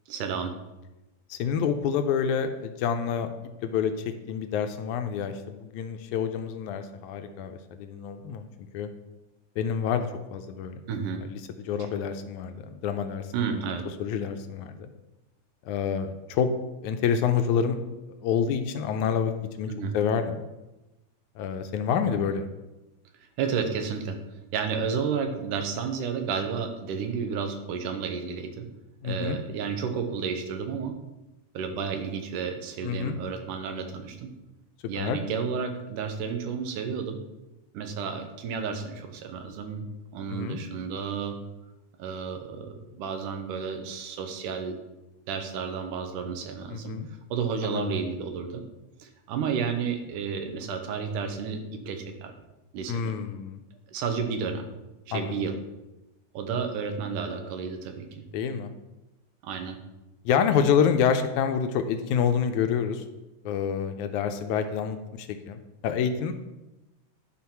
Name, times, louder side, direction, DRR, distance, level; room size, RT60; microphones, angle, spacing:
voice 1, 0.1-0.5 10.9-11.2 11.8-11.9 13.3-13.8 19.7-19.9 23.4-24.2 24.5-28.7 29.0-30.9 31.5-34.3 34.9-37.2 37.7-39.9 40.1-41.4 42.0-44.7 45.3-47.0 47.3-48.6 49.0-51.6 51.9-52.3 52.7-53.1 53.9-54.7 55.1-55.6 56.3-58.2 59.4-59.8, right 6 dB, 85° right, 6 dB, 2.5 m, -31 dB
voice 2, 1.3-3.3 3.6-3.9 4.3-8.5 8.7-8.9 9.6-10.8 11.2-13.6 14.0-14.9 15.6-16.5 16.8-17.8 18.1-19.3 19.6-20.4 21.4-22.5 29.0-29.4 32.8-33.2 35.0-35.2 40.3-40.6 46.7-47.1 47.6-48.0 52.9-53.6 55.1-55.5 58.3-58.7 60.3-63.0 63.5-66.3, left 7 dB, 80° left, 8 dB, 2.0 m, -27 dB
11.0 x 4.5 x 5.7 m, 1.0 s
omnidirectional pair, 3.6 m